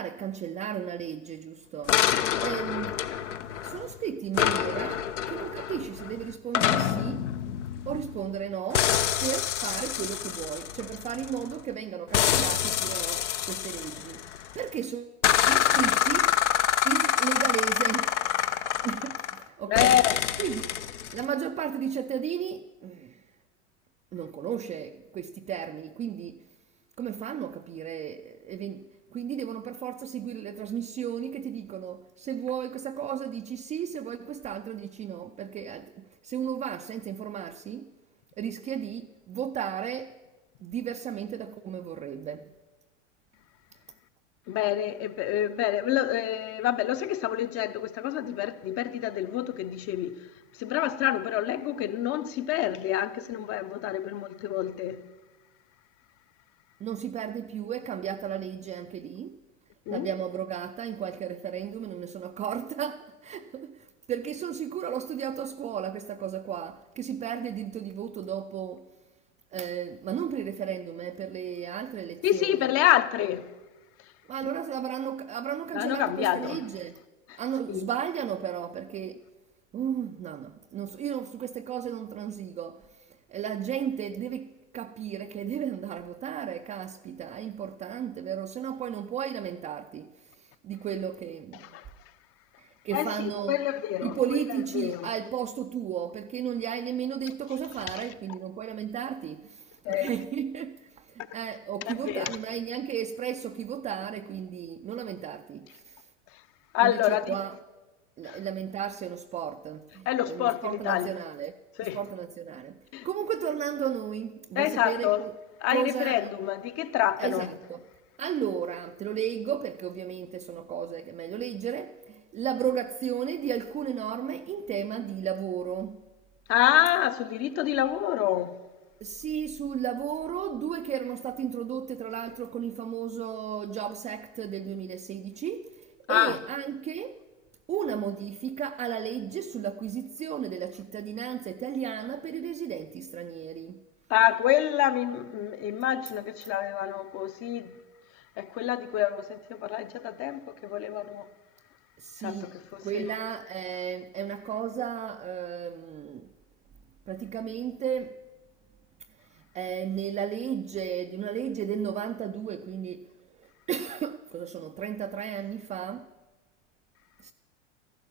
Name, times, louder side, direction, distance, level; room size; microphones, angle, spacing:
voice 1, 0.0-2.0 2.4-3.0 3.6-7.3 7.9-9.0 9.2-15.2 15.5-16.4 16.8-20.0 20.4-20.8 21.1-23.2 24.1-26.5 27.0-37.9 38.4-40.2 40.6-42.5 56.8-59.4 59.9-68.9 69.5-72.7 74.3-77.0 77.3-79.2 79.7-91.8 92.6-93.6 94.0-106.1 106.8-107.6 108.2-111.5 111.8-115.3 115.7-116.3 117.2-117.8 118.2-126.0 129.0-137.2 137.7-143.8 152.0-152.6 152.8-156.3 157.1-158.2 159.2-163.1 163.4-166.1 167.2-167.3, right 9 dB, 20° right, 0.4 m, -34 dB
sound 1, 1.9-3.9 4.3-8.4 8.7-11.5 12.1-14.6 15.2-19.4 19.8-21.2, left 10 dB, 75° left, 1.0 m, -26 dB
voice 2, 19.7-20.2 44.5-50.2 50.6-55.0 59.9-60.1 72.2-73.5 75.7-76.6 77.3-77.4 77.7-77.9 91.7-91.8 92.9-93.1 93.5-94.2 94.7-95.1 99.8-100.1 101.9-102.4 106.7-107.2 108.3-108.4 110.1-111.1 111.8-112.0 112.9-113.1 114.6-115.2 115.6-117.5 126.5-128.6 136.1-136.4 144.1-147.8 148.4-151.3 152.2-153.1, left 13 dB, 40° left, 0.9 m, -27 dB
14.0 x 12.0 x 7.4 m
hypercardioid pair, 100°, 36 cm